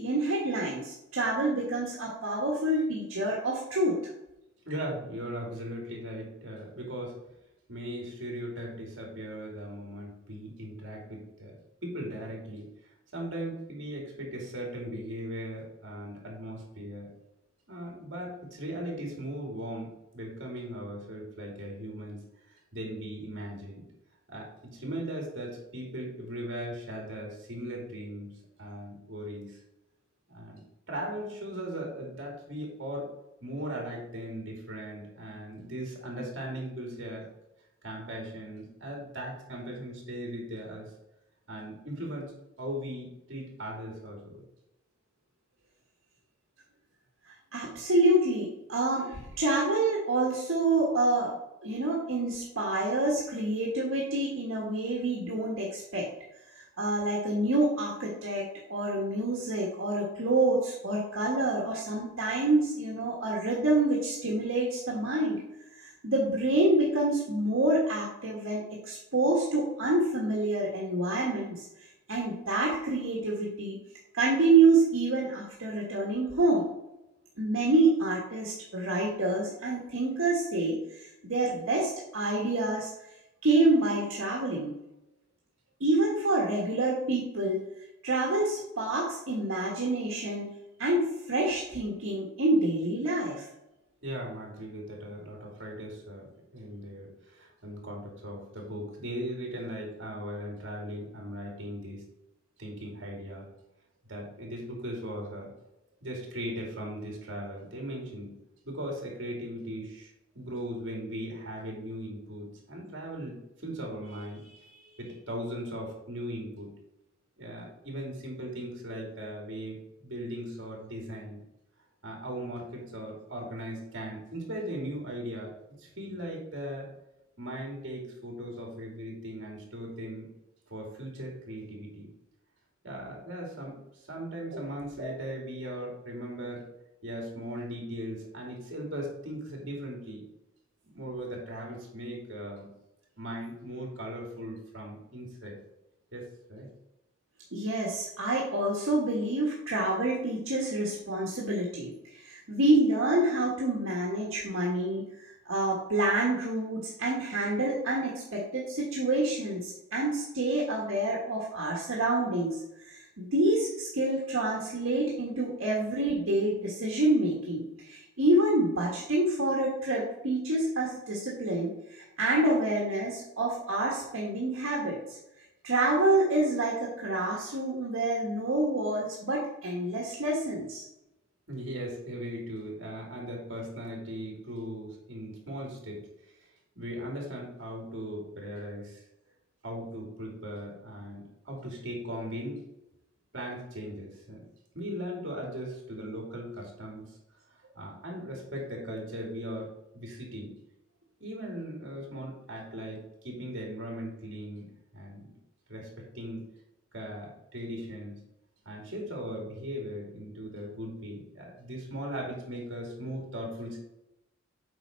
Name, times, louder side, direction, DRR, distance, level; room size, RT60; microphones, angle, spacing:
voice 1, 0.0-4.0 47.5-51.3 51.6-56.1 56.5-65.4 65.7-71.6 72.1-73.8 74.1-76.6 77.4-80.8 81.2-82.9 83.4-84.7 85.8-87.6 88.0-90.5 90.8-93.4 135.0-135.1 147.5-151.9 152.2-175.0 175.6-180.8, right 2 dB, 80° right, -3 dB, 1.4 m, -27 dB
voice 2, 4.7-7.1 7.7-11.6 11.8-12.7 13.1-17.1 17.7-22.2 22.7-23.8 24.3-28.3 28.6-29.6 30.3-30.6 30.9-33.1 33.4-37.2 37.8-40.9 41.5-44.4 94.0-102.0 102.6-103.5 104.1-105.5 106.0-108.3 108.7-110.1 110.3-116.7 117.4-121.4 122.0-125.5 125.8-126.9 127.4-130.3 130.7-132.1 132.8-136.7 137.0-140.2 140.8-142.7 143.2-145.5 146.1-146.7 181.5-186.5 186.8-189.0 189.6-192.6 193.3-194.4 194.7-197.0 197.7-200.5 201.2-204.7 204.9-205.4 205.7-206.4 206.9-208.2 208.6-213.8, equal, 60° right, 0 dB, 2.6 m, -38 dB
7.9 x 5.0 x 4.4 m, 0.89 s
head